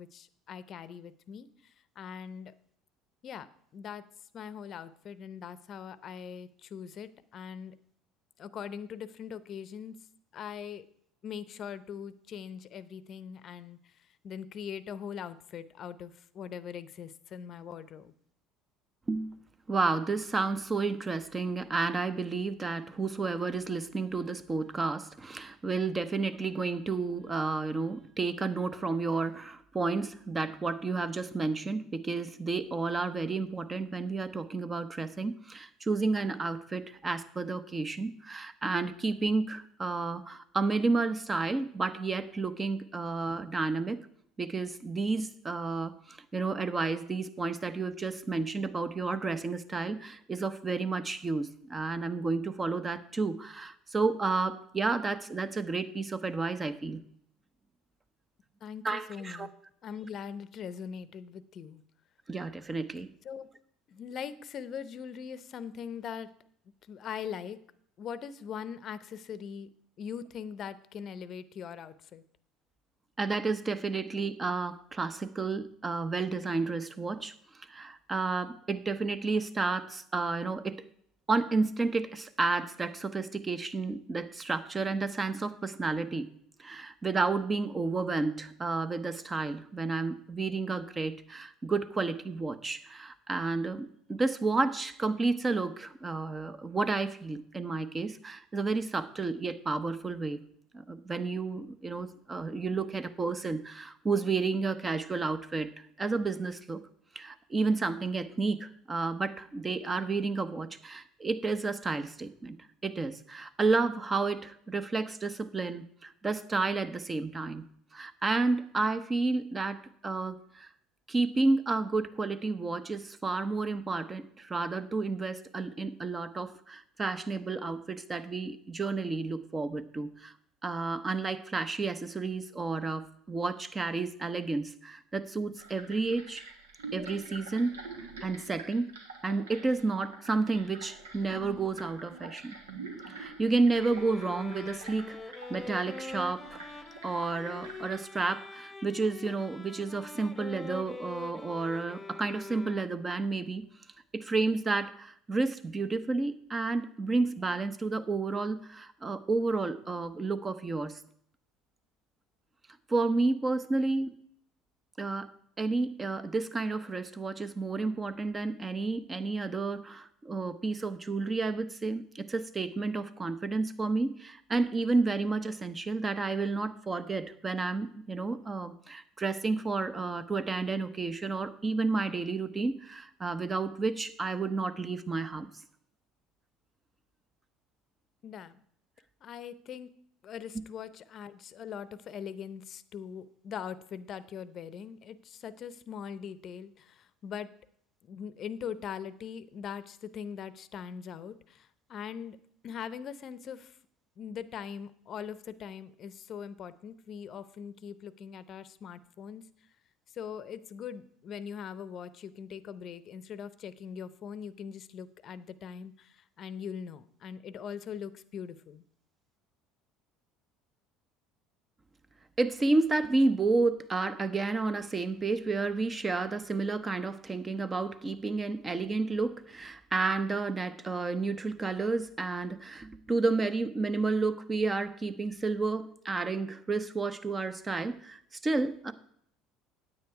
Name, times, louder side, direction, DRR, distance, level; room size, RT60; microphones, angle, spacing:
voice 1, 0.0-2.5 3.2-4.0 4.3-7.8 8.4-10.0 10.3-10.8 11.2-18.1 58.6-59.5 59.8-61.8 63.2-63.5 63.9-66.3 66.9-67.6 68.0-69.7 70.0-72.2 188.2-188.6 189.2-189.9 190.2-197.5 198.0-202.4 202.6-203.8 204.2-209.5 210.1-218.8, left 7 dB, 50° left, 16 dB, 0.7 m, -41 dB
voice 2, 19.7-44.0 44.4-57.0 58.8-59.5 62.3-63.1 73.2-77.3 77.7-80.8 81.3-86.3 86.6-100.4 100.7-105.7 106.0-106.8 107.1-112.6 112.8-117.7 117.9-120.7 121.1-130.3 130.6-136.4 136.9-137.8 138.2-138.9 139.2-142.6 143.1-146.6 147.0-153.7 154.1-161.0 162.9-164.1 165.0-165.3 165.6-185.5 222.4-238.9, right 3 dB, 25° right, 12 dB, 0.9 m, -31 dB
sound 1, 135.6-148.0, right 3 dB, 85° right, 1.4 m, -46 dB
sound 2, 143.7-153.2, left 3 dB, 15° left, 0.8 m, -44 dB
9.4 x 8.7 x 4.7 m, 0.66 s
hypercardioid pair, 65°, 0 cm